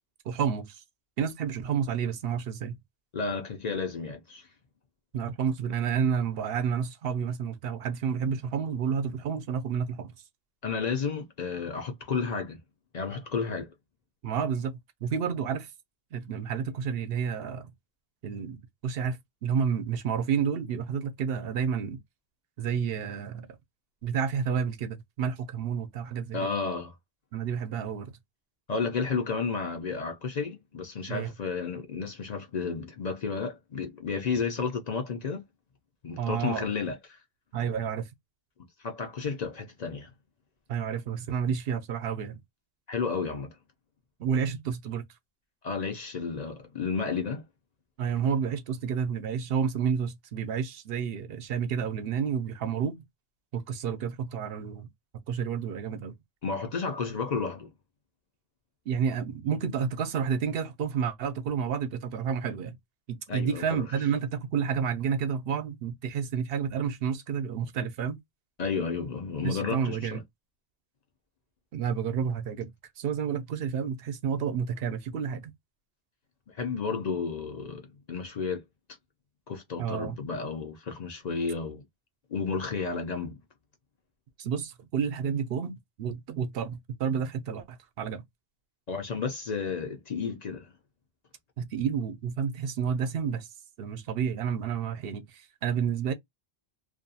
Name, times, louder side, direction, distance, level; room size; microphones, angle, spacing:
voice 1, 0.3-0.8 1.2-2.8 5.1-10.1 14.2-15.7 16.1-17.7 18.2-22.0 22.6-23.5 24.0-26.5 27.3-28.1 31.1-31.3 34.3-34.4 36.2-36.7 37.5-38.1 40.7-42.4 44.2-45.0 48.0-53.0 53.5-54.9 55.3-56.1 58.9-62.8 63.1-68.2 69.4-70.2 71.7-72.7 73.0-75.5 79.8-80.2 84.4-88.2 91.6-93.5 93.8-96.1, right 7 dB, 75° right, 0.8 m, -30 dB
voice 2, 3.1-4.5 10.6-12.6 12.9-13.7 26.3-26.9 28.7-35.4 36.0-37.2 38.8-40.1 42.9-43.5 45.6-47.4 56.4-57.7 63.3-63.8 68.6-70.2 76.5-78.6 79.5-81.8 82.3-83.4 88.9-90.7, left 5 dB, 50° left, 0.6 m, -32 dB
2.5 x 2.2 x 2.6 m
omnidirectional pair, 1.0 m